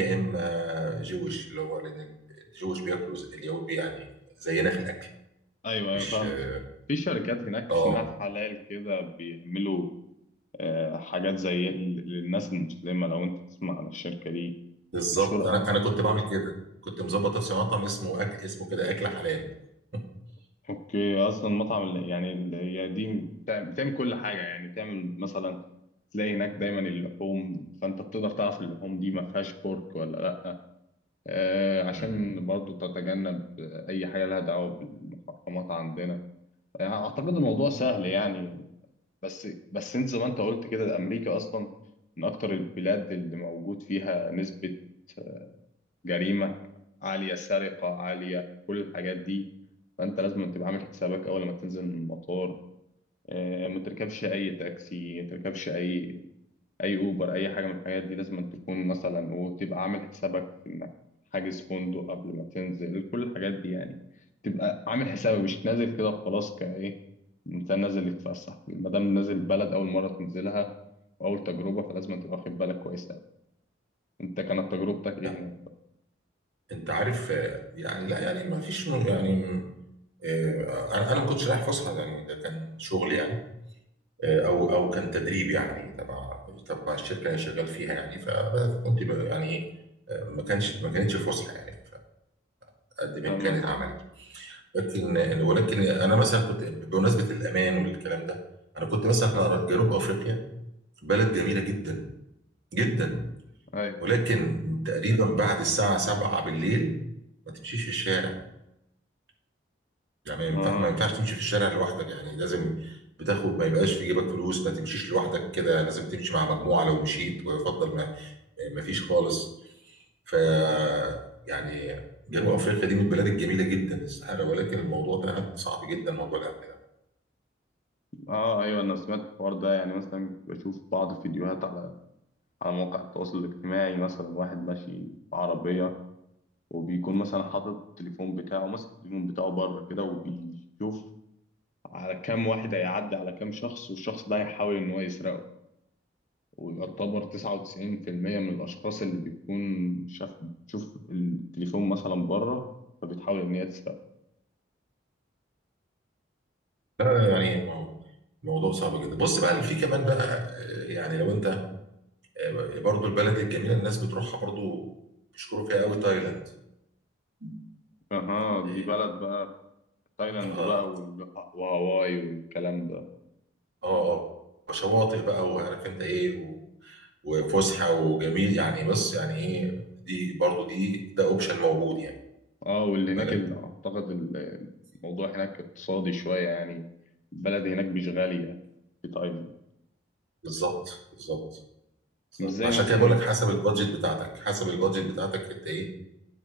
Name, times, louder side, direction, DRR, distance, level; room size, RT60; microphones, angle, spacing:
voice 1, 0.0-2.1 2.5-4.0 4.4-4.9 5.9-6.6 7.7-8.0 14.9-16.5 16.8-19.4 19.9-20.0 32.0-32.1 76.7-79.6 80.2-83.4 84.2-89.6 90.1-91.7 93.0-93.9 94.2-98.4 98.7-100.4 101.0-102.0 102.7-103.2 104.0-106.9 107.6-108.4 110.3-119.5 120.3-121.2 121.5-122.0 122.3-126.8 157.0-157.9 158.4-161.6 162.4-164.8 165.4-166.4 167.4-167.6 168.6-168.9 170.4-170.8 173.8-174.2 174.7-176.6 176.8-179.7 180.1-182.1 183.2-183.4 190.4-191.4 192.4-195.9, right 2 dB, 65° right, 2 dB, 1.9 m, -27 dB
voice 2, 5.6-6.3 6.9-9.9 10.6-13.3 13.6-14.5 15.1-15.5 20.7-25.6 26.1-30.6 31.3-35.2 35.5-36.2 36.8-38.7 39.2-41.7 42.2-44.7 45.2-45.5 46.0-46.5 47.0-49.4 50.0-52.6 53.3-56.1 56.8-60.9 61.3-63.9 64.4-66.9 67.5-70.7 71.2-73.2 74.2-75.5 84.6-84.7 93.3-93.6 103.7-104.0 110.5-110.9 128.3-131.9 132.6-135.9 136.7-140.5 140.8-141.0 141.9-145.4 146.6-152.6 153.0-153.9 168.1-169.5 170.2-173.0 182.6-184.7 185.0-185.5 185.8-186.8 187.3-188.5 189.1-189.5 192.4-193.1, left 2 dB, 40° left, 7 dB, 0.8 m, -30 dB
9.0 x 8.2 x 5.0 m, 0.79 s
head